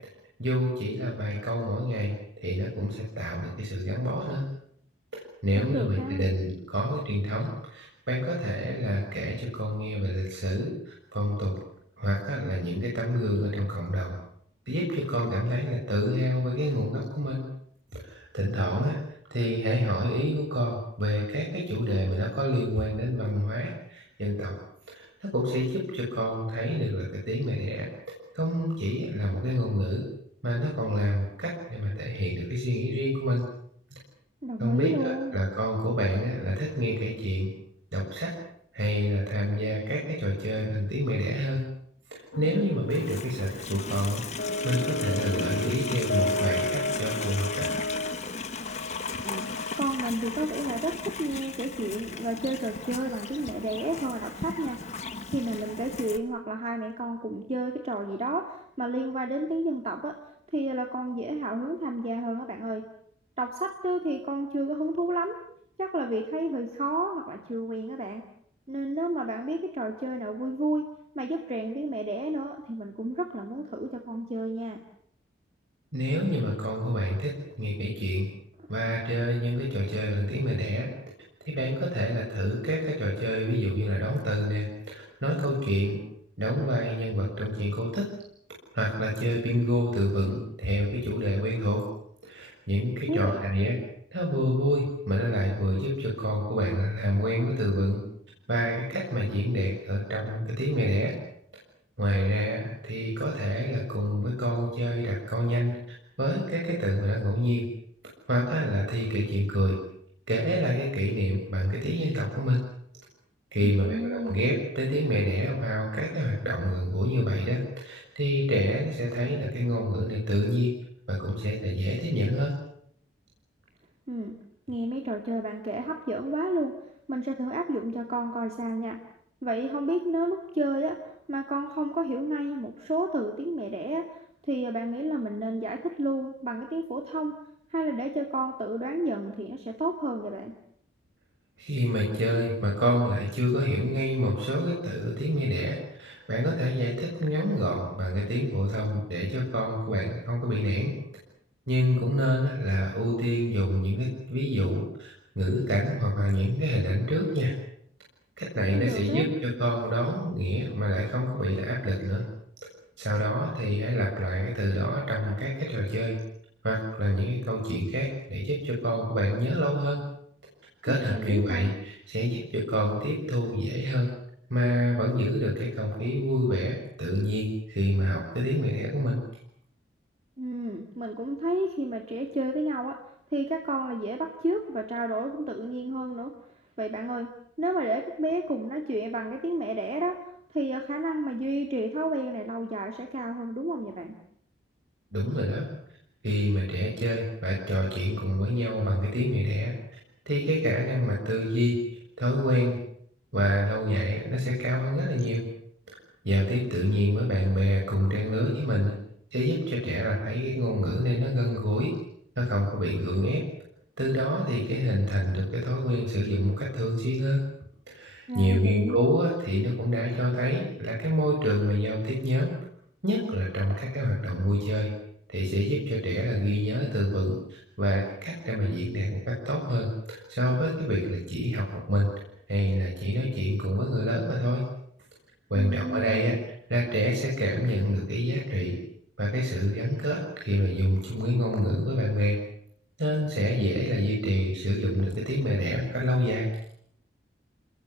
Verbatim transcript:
Dù chỉ là vài câu mỗi ngày thì nó cũng sẽ tạo được cái sự gắn bó nữa. Nếu Cũng được người gia đó. đình có cái truyền thống, bạn có thể là kể cho con nghe về lịch sử, phong tục hoặc á là những cái tấm gương ở trong cộng đồng, giúp cho con cảm thấy là tự hào về cái nguồn gốc của mình. Thỉnh thoảng á, thì hãy hỏi ý của con về các cái chủ đề mà nó có liên quan đến văn hóa, dân tộc. Nó cũng sẽ giúp cho con thấy được là cái tiếng mẹ đẻ không chỉ là một cái ngôn ngữ mà nó còn là một cách để mà thể hiện được cái suy nghĩ riêng của mình. Đồng Không ý biết á, luôn. là con của bạn á, là thích nghe kể chuyện, đọc sách hay là tham gia các cái trò chơi bằng tiếng mẹ đẻ hơn. Nếu như mà biết được cái sở thích của con, mình có thể là gợi ý thêm một vài cách cho phù hợp. À, con mình thì có vẻ là rất thích nghe kể chuyện và chơi trò chơi bằng tiếng mẹ đẻ hơn là đọc sách nha. Khi mà mình kể chuyện hoặc là hai mẹ con cùng chơi cái trò gì đó mà liên quan đến tiếng dân tộc á, thì là con dễ hào hứng tham gia hơn các bạn ơi. Đọc sách á, thì con chưa có hứng thú lắm, chắc là vì thấy hơi khó hoặc là chưa quen các bạn. Nên nếu mà bạn biết cái trò chơi nào vui vui mà giúp rèn tiếng mẹ đẻ nữa thì mình cũng rất là muốn thử cho con chơi nha. Nếu như mà con của bạn thích nghe kể chuyện và chơi những cái trò chơi bằng tiếng mẹ đẻ, thì bạn có thể là thử các cái trò chơi ví dụ như là đón từ nè, nói câu chuyện, đóng vai nhân vật trong chuyện cô thích, hoặc là chơi bingo từ vựng theo cái chủ đề quen thuộc. Những cái Thú trò vị. này á, nó vừa vui mà nó lại vừa giúp cho con của bạn là làm quen với từ vựng và cái cách mà diễn đạt ở trong cái tiếng mẹ đẻ. Ngoài ra thì có thể là cùng với con chơi đặt câu nhanh với các cái từ mà nó ngẫu nhiên, hoặc á là thi kể chuyện cười, kể lại cái kỷ niệm bằng cái tiếng dân tộc của mình. Khi mà bạn lồng Ừm. ghép cái tiếng mẹ đẻ vào các cái hoạt động gần gũi như vậy đó, thì trẻ sẽ thấy là cái ngôn ngữ này tự nhiên và cũng sẽ là dễ tiếp nhận hơn. Ừm, nghe mấy trò chơi bạn kể hấp dẫn quá luôn. Mình sẽ thử áp dụng cho con coi sao nha. Vậy không biết nếu lúc chơi á mà con không có hiểu ngay một số từ tiếng mẹ đẻ á, thì bạn nghĩ là mình nên giải thích luôn bằng cái tiếng phổ thông hay là để cho con tự đoán dần thì nó sẽ tốt hơn vậy bạn? Khi mà chơi mà con lại chưa có hiểu ngay một số cái từ tiếng mẹ đẻ, bạn có thể giải thích ngắn gọn bằng cái tiếng phổ thông để cho con của bạn không có bị nản. Nhưng cũng nên á là ưu tiên dùng những cái ví dụ, ngữ cảnh hoặc là những cái hình ảnh trước nha. Cách này nó Cũng sẽ được giúp đó. cho con đoán nghĩa mà lại không có bị là áp lực nữa. Sau đó thì hãy lặp lại cái từ đó trong các cái trò chơi hoặc là những cái câu chuyện khác để giúp cho con của bạn nhớ lâu hơn. Kết hợp Mình như biết rồi. vậy sẽ giúp cho con tiếp thu dễ hơn mà vẫn giữ được cái không khí vui vẻ, tự nhiên khi mà học cái tiếng mẹ đẻ của mình. Ừm, mình cũng thấy khi mà trẻ chơi với nhau á, thì các con là dễ bắt chước và trao đổi cũng tự nhiên hơn nữa. Vậy bạn ơi, nếu mà để các bé cùng nói chuyện bằng cái tiếng mẹ đẻ đó, thì à, khả năng mà duy trì thói quen này lâu dài sẽ cao hơn đúng không vậy bạn? Đúng rồi đó, khi mà trẻ chơi và trò chuyện cùng với nhau bằng cái tiếng mẹ đẻ thì cái khả năng mà tư duy, thói quen và lâu dài nó sẽ cao hơn rất là nhiều. Giao tiếp tự nhiên với bạn bè cùng trang lứa với mình sẽ giúp cho trẻ là thấy cái ngôn ngữ này nó gần gũi, nó không có bị gượng ép. Từ đó thì cái hình thành được cái thói quen sử dụng một cách thường xuyên hơn. À Nhiều nghiên vậy. cứu á, thì nó cũng đã cho thấy là cái môi trường mà giao tiếp nhóm, nhất là trong các cái hoạt động vui chơi, thì sẽ giúp cho trẻ là ghi nhớ từ vựng và cách để mà diễn đạt một cách tốt hơn so với cái việc là chỉ học một mình hay là chỉ nói chuyện cùng với người lớn mà thôi. Quan trọng ở đây Ừm. á, là trẻ sẽ cảm nhận được cái giá trị và cái sự gắn kết khi mà dùng chung cái ngôn ngữ với bạn bè, nên sẽ dễ là duy trì sử dụng được cái tiếng mẹ đẻ một cách lâu dài.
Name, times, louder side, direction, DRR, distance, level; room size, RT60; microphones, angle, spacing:
voice 1, 0.4-2.1 2.4-4.5 5.4-11.6 12.0-14.2 14.7-17.4 18.0-19.0 19.3-24.5 24.9-27.8 28.3-30.0 30.4-33.4 34.6-37.5 37.9-38.3 38.7-41.6 42.1-44.2 44.6-47.7 75.9-78.3 78.7-80.9 81.5-86.0 86.4-88.1 88.7-91.9 92.2-93.8 94.1-98.0 98.5-101.1 102.0-105.7 106.2-107.7 108.3-109.8 110.3-112.6 113.5-120.7 121.1-122.6 141.6-150.9 151.7-157.6 158.4-162.2 163.0-166.2 166.6-170.0 170.8-174.1 174.5-179.2 195.1-195.7 196.2-199.7 200.3-201.8 202.2-202.8 203.3-205.5 206.2-209.0 209.3-211.9 212.4-213.4 214.0-217.5 217.9-222.5 223.0-224.9 225.3-232.1 232.5-234.6 235.5-236.4 236.7-238.8 239.2-242.4 243.0-246.5, equal, 80° right, -1 dB, 7.2 m, -27 dB
voice 2, 5.6-6.3 34.4-35.4 49.2-49.5 49.8-54.8 55.3-60.1 60.5-62.8 63.4-65.4 65.8-68.2 68.7-70.8 71.1-74.8 93.1-93.4 113.6-114.4 124.1-124.4 124.7-126.7 127.1-129.0 129.4-137.3 137.7-140.5 158.7-159.2 170.9-171.7 180.4-186.3 186.8-187.3 187.6-190.2 190.5-194.1 195.5-195.8 218.3-219.0 235.5-236.3, right 1 dB, 35° right, 5 dB, 2.3 m, -31 dB
sound 1, 42.3-43.1 43.4-43.6 44.4-49.8, left 2 dB, 85° left, 1.7 m, -32 dB
Livestock farm animals working animals, 42.9-56.2, left 4 dB, 35° left, 1.5 m, -37 dB
30.0 x 21.5 x 8.4 m, 0.67 s
head